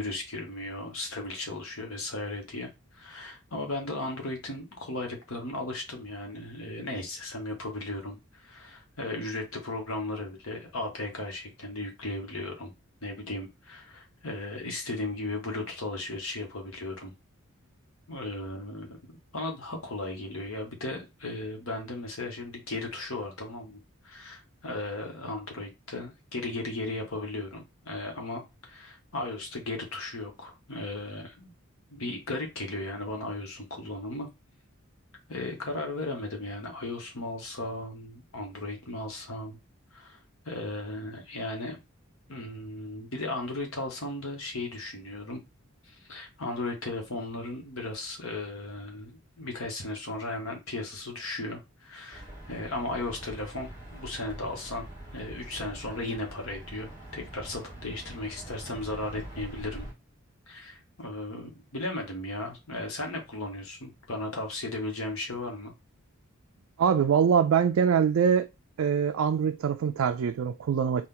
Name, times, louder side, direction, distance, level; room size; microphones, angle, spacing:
voice 1, 0.0-12.7 13.0-17.1 18.1-18.9 19.3-31.5 31.9-34.3 35.3-39.6 39.9-40.2 40.4-41.8 42.3-45.4 45.8-54.9 55.1-59.9 60.5-65.7, left 2 dB, 70° left, 1.3 m, -36 dB
sound 1, 52.1-59.9, right 1 dB, 40° left, 2.3 m, -44 dB
voice 2, 66.8-68.5 68.8-71.1, right 7 dB, 70° right, 0.3 m, -24 dB
4.2 x 2.4 x 3.8 m
head